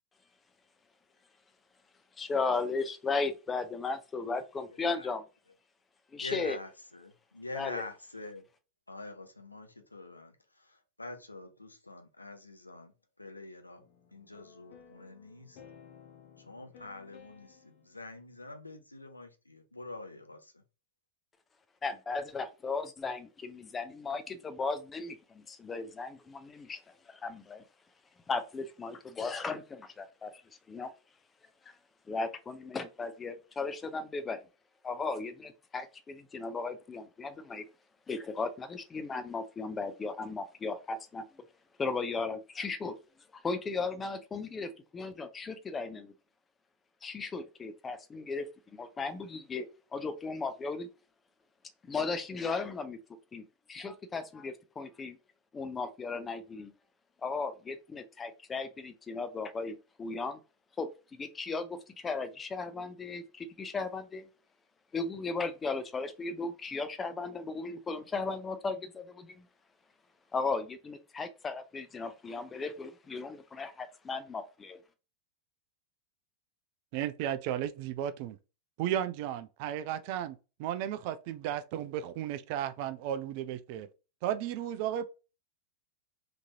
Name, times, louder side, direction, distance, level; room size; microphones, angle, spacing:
voice 1, 2.2-5.2 6.1-6.6 7.5-7.8 21.8-26.8 27.2-27.6 28.3-30.3 30.7-30.9 32.1-34.4 34.8-37.6 38.1-41.2 41.8-42.9 43.4-46.1 47.0-49.7 49.9-50.9 51.8-53.0 53.3-55.2 55.5-56.7 57.2-60.4 60.8-64.3 64.9-69.4 70.3-74.8, left 4 dB, 20° left, 0.6 m, -36 dB
voice 2, 4.7-5.1 6.2-8.5 8.9-15.6 16.4-20.6, left 2 dB, 85° left, 0.7 m, -46 dB
sound 1, 13.8-18.3, left 7 dB, 50° left, 0.9 m, -56 dB
voice 3, 76.9-78.4 78.8-83.9 84.2-85.0, right 11 dB, 45° right, 0.4 m, -34 dB
3.6 x 2.9 x 2.7 m
figure-of-eight pair, 90°, 0 cm